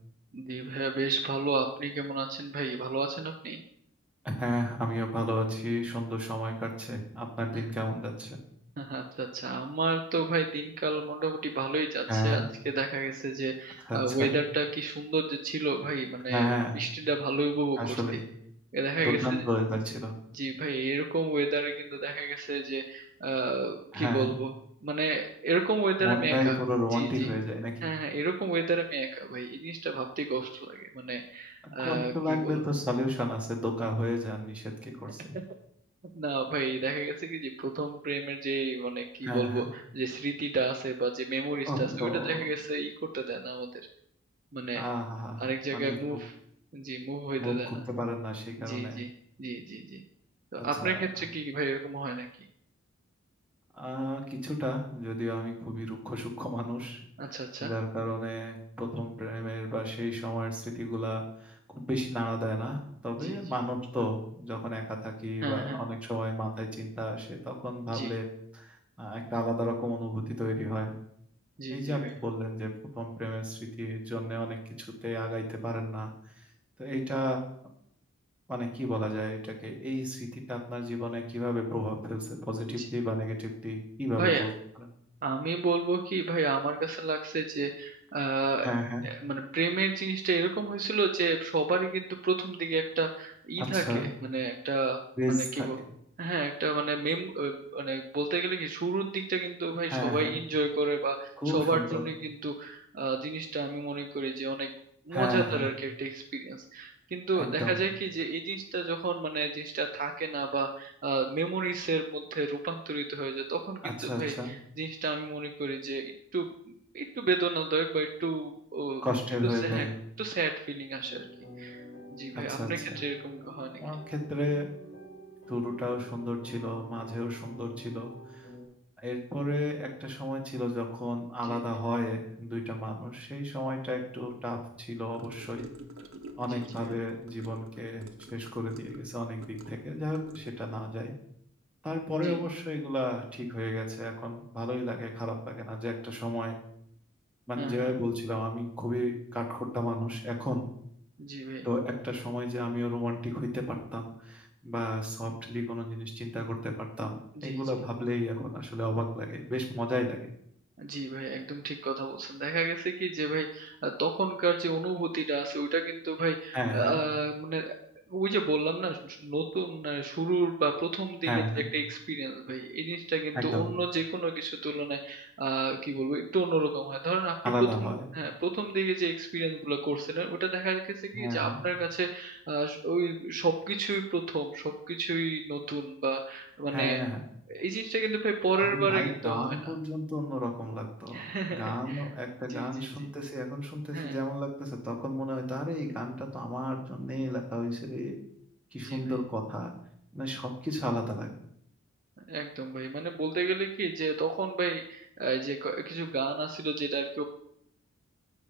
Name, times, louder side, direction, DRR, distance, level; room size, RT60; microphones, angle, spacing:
voice 1, 0.3-3.6 7.5-7.6 8.8-18.0 18.7-19.4 20.3-24.5 24.8-26.6 26.9-27.3 27.8-32.6 35.3-35.4 36.1-43.8 44.5-44.8 45.4-46.3 46.7-47.7 48.6-49.1 49.4-50.0 50.5-52.3 57.2-57.7 63.2-63.4 65.4-65.8 67.9-68.1 71.6-72.1 82.8-82.9 84.2-84.4 85.2-88.7 89.0-95.0 95.3-95.8 96.2-104.7 105.1-119.0 119.4-119.9 120.2-121.3 121.6-121.8 122.1-123.8 131.4-131.6 136.4-136.9 142.2-142.4 147.6-147.9 151.2-151.7 157.4-157.8 160.8-167.8 168.1-187.0 187.5-189.7 191.1-192.1 192.5-193.1 193.9-194.2 198.8-199.1 202.3-207.2, right 3 dB, 40° right, 5 dB, 0.5 m, -31 dB
voice 2, 4.2-8.4 12.1-12.4 13.9-14.3 16.3-16.8 17.8-18.2 19.0-20.1 23.9-24.3 26.0-27.7 31.8-35.4 39.2-39.7 41.7-42.5 44.7-46.2 47.4-49.0 50.6-51.0 53.7-68.3 68.5-70.9 71.7-76.1 76.4-76.5 76.8-77.4 78.5-84.5 88.6-89.0 93.6-94.1 95.2-95.9 99.9-100.3 101.4-102.0 105.1-105.7 107.3-107.7 113.8-114.5 119.0-119.9 122.4-123.0 123.8-124.7 125.5-128.5 129.0-135.7 136.4-141.1 141.8-146.6 147.5-150.7 151.6-160.3 166.5-167.0 171.3-171.6 173.3-173.6 177.4-178.1 181.1-181.6 186.7-187.2 188.6-198.2 198.7-199.7 200.1-201.4, equal, 5° right, 0 dB, 1.3 m, -33 dB
sound 1, 121.1-128.6, right 1 dB, 55° left, 3.3 m, -47 dB
Gurgling / Car passing by / Sink (filling or washing), 135.1-140.8, right 1 dB, 80° right, 0.9 m, -48 dB
8.2 x 5.5 x 4.9 m, 0.68 s
head